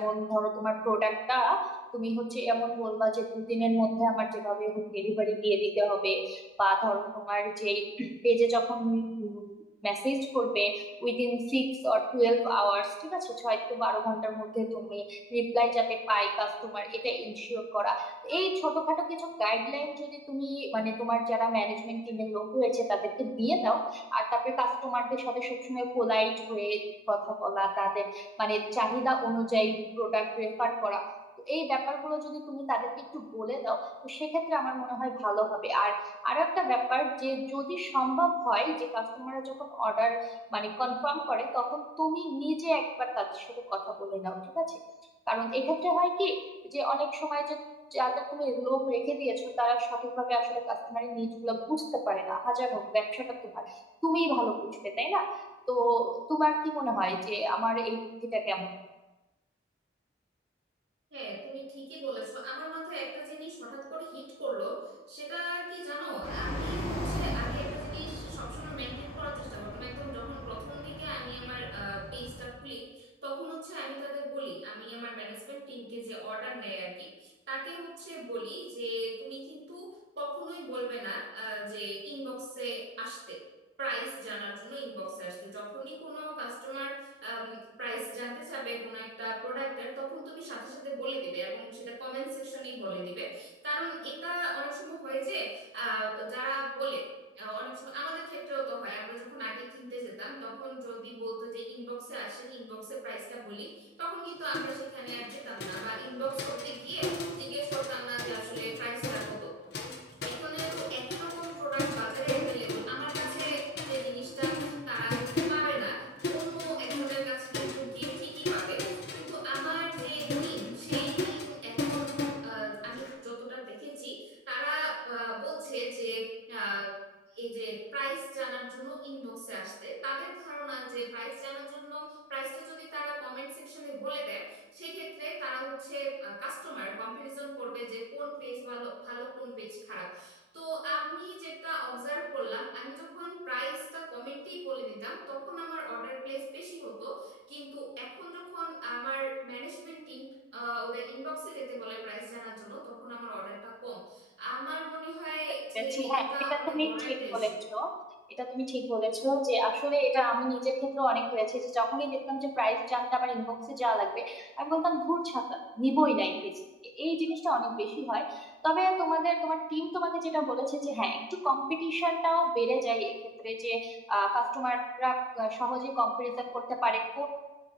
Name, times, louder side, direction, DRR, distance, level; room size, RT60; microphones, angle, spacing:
voice 1, 0.0-1.7 1.9-9.5 9.8-26.8 27.1-31.0 31.5-36.0 36.2-40.2 40.5-44.7 45.3-46.4 46.7-47.6 47.9-53.8 54.0-55.3 55.7-58.0 58.3-58.7 155.8-156.2 156.7-157.9 158.4-166.5 167.0-173.1 173.4-177.3, right 1 dB, ahead, 2 dB, 0.4 m, -30 dB
voice 2, 61.1-64.8 65.1-79.9 80.2-83.4 83.8-97.1 97.4-109.6 110.2-115.2 115.5-127.0 127.3-157.6, right 2 dB, 75° right, -5 dB, 2.2 m, -38 dB
sound 1, 66.2-72.4, equal, 35° left, 1.5 m, -38 dB
sound 2, 104.5-104.8 105.1-107.9 108.2-123.1, left 2 dB, 65° left, 0.9 m, -37 dB
7.8 x 5.9 x 2.8 m, 1.0 s
head